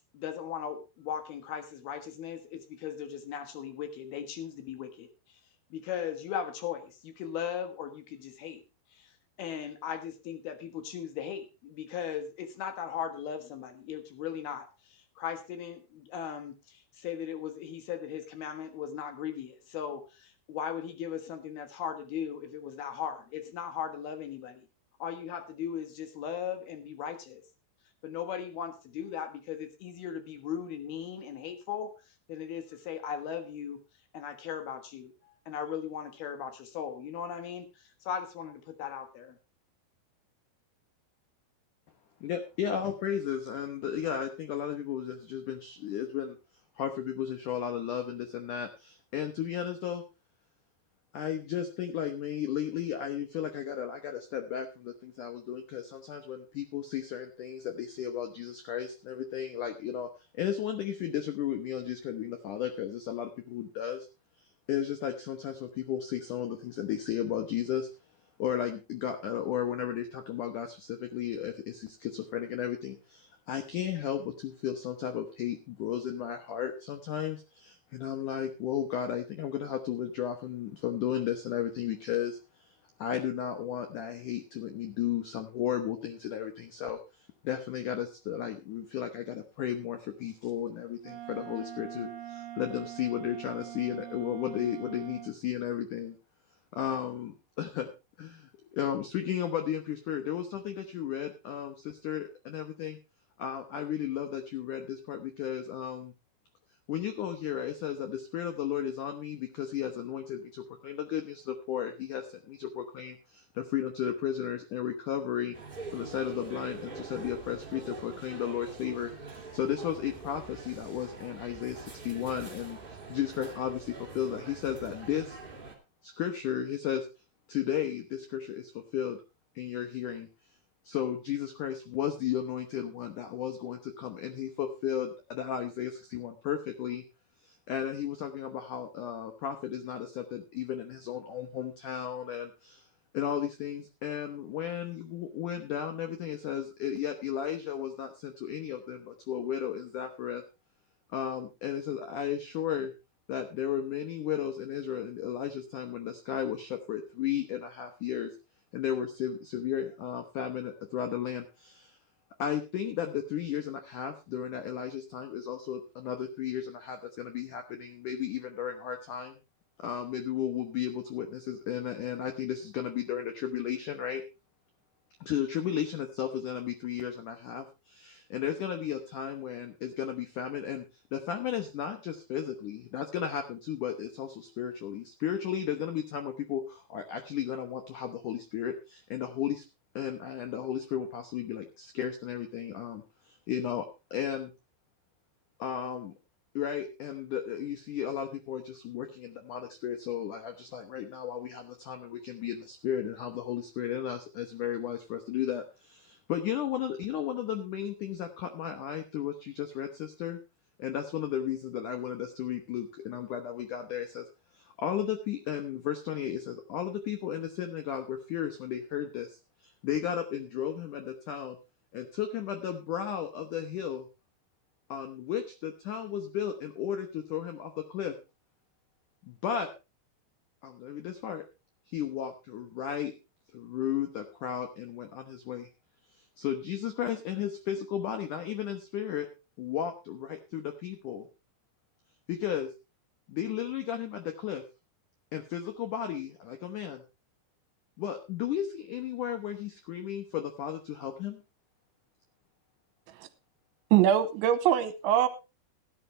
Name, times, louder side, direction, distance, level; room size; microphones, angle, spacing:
voice 1, 0.1-5.4 5.7-8.6 8.9-9.1 9.4-24.6 25.0-27.4 28.0-31.9 32.3-33.8 34.1-39.4, left 8 dB, 65° left, 3.0 m, -38 dB
voice 2, 42.2-46.4 46.8-50.0 51.1-64.1 64.7-67.9 68.4-82.7 83.0-87.0 87.4-96.2 96.7-97.9 98.2-103.0 103.4-106.1 106.9-115.6 115.9-125.4 126.0-127.1 127.5-129.2 129.6-130.3 130.8-137.0 137.4-142.9 143.1-150.4 151.1-152.9 153.3-158.4 158.7-162.0 162.4-169.4 169.8-174.2 175.2-180.8 181.1-189.6 190.0-194.5 195.6-196.1 196.6-210.4 210.8-214.3 214.5-221.6 221.9-224.1 224.9-228.2 229.2-229.7 230.6-231.4 231.9-233.1 233.5-235.7 236.1-239.3 239.6-241.3 242.3-242.7 243.3-244.6 245.3-247.0 248.0-251.4, left 10 dB, 85° left, 1.7 m, -34 dB
Wind instrument woodwind instrument, 91.0-95.4, right 14 dB, 55° right, 1.9 m, -43 dB
sound 1, 115.5-125.7, right 4 dB, 25° right, 1.1 m, -44 dB
voice 3, 253.9-255.3, right 10 dB, 80° right, 3.2 m, -23 dB
16.5 x 11.0 x 3.3 m
omnidirectional pair, 5.4 m